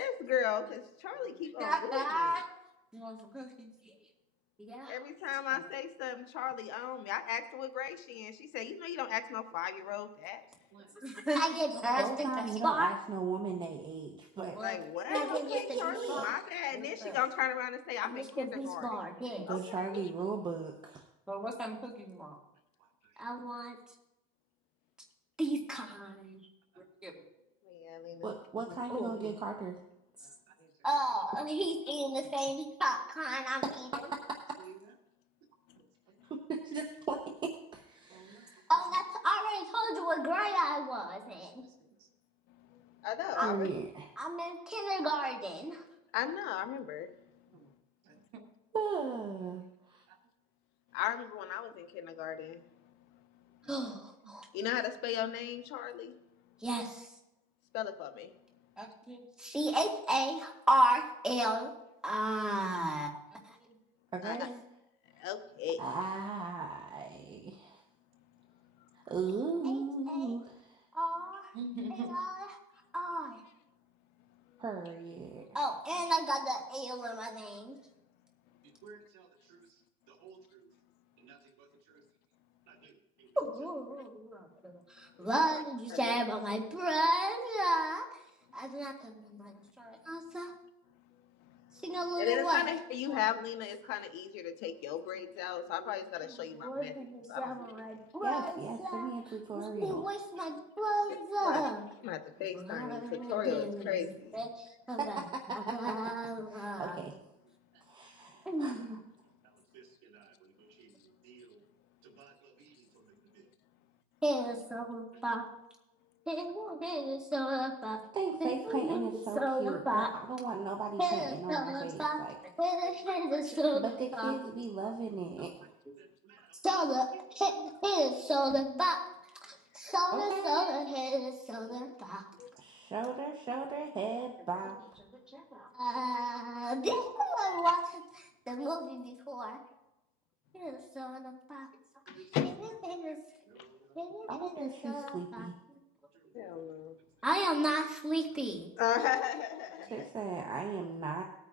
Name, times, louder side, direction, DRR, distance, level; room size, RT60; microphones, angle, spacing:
voice 1, 0.0-2.4 4.9-10.4 14.6-18.9 19.5-20.0 27.6-28.3 28.7-28.8 29.1-29.2 31.9-32.0 42.6-43.7 46.1-47.1 50.9-52.6 54.5-56.1 57.7-58.3 64.2-64.4 65.2-65.8 71.8-71.9 85.2-85.6 85.9-86.1 91.5-91.8 92.2-96.9 97.3-97.5 101.4-101.6 102.0-104.4 132.4-132.5 137.4-137.7 142.1-142.8 143.6-143.7 146.3-147.0 148.8-150.1, left 11 dB, 75° left, 10 dB, 0.8 m, -36 dB
voice 2, 1.6-2.4 2.9-3.9 4.6-5.0 11.0-12.9 14.5-14.8 15.1-16.3 16.7-17.2 18.0-19.5 21.3-22.4 23.2-23.8 25.4-26.4 27.0-27.2 28.9-29.1 30.8-33.6 38.7-41.6 43.3-43.5 44.2-45.8 53.7-54.5 56.6-57.1 58.8-61.7 62.0-63.1 63.4-63.7 64.4-64.5 69.2-70.3 70.9-71.5 71.9-72.5 72.9-73.4 75.5-77.8 83.4-84.1 84.6-88.1 88.5-89.5 89.8-90.5 91.8-92.6 93.1-93.2 96.3-99.1 99.5-101.8 102.5-103.9 104.3-105.2 105.5-107.0 108.5-109.0 114.2-115.4 116.3-118.0 118.4-119.1 119.3-120.1 121.0-122.2 122.6-124.3 126.6-127.1 127.3-129.0 129.5-132.3 135.1-139.6 140.5-141.7 142.1-143.2 144.0-145.5 147.2-148.7, right 1 dB, 5° right, 0 dB, 1.9 m, -34 dB
voice 3, 12.0-14.6 15.5-16.3 19.4-21.0 28.2-29.8 36.2-38.6 43.4-44.1 48.7-50.0 64.1-64.6 65.8-67.8 68.9-70.8 74.6-75.5 98.2-100.0 105.0-106.1 106.5-107.1 107.9-109.0 118.1-122.3 123.7-125.7 130.1-130.6 132.6-134.8 144.3-145.5 149.9-151.2, right 4 dB, 25° right, 3 dB, 0.9 m, -38 dB
voice 4, 38.1-38.5 43.5-43.7 47.5-47.6 48.1-48.2 53.9-54.3 71.5-72.1 78.8-79.7 80.1-80.6 81.2-82.0 82.7-82.8 95.7-95.9 97.6-97.7 109.7-110.9 111.2-111.6 112.0-113.4 126.0-126.5 142.1-142.3 143.5-144.2 146.2-146.6, right 4 dB, 80° right, 2 dB, 1.8 m, -49 dB
18.5 x 9.1 x 2.4 m, 0.88 s
cardioid pair, 145°, 17 cm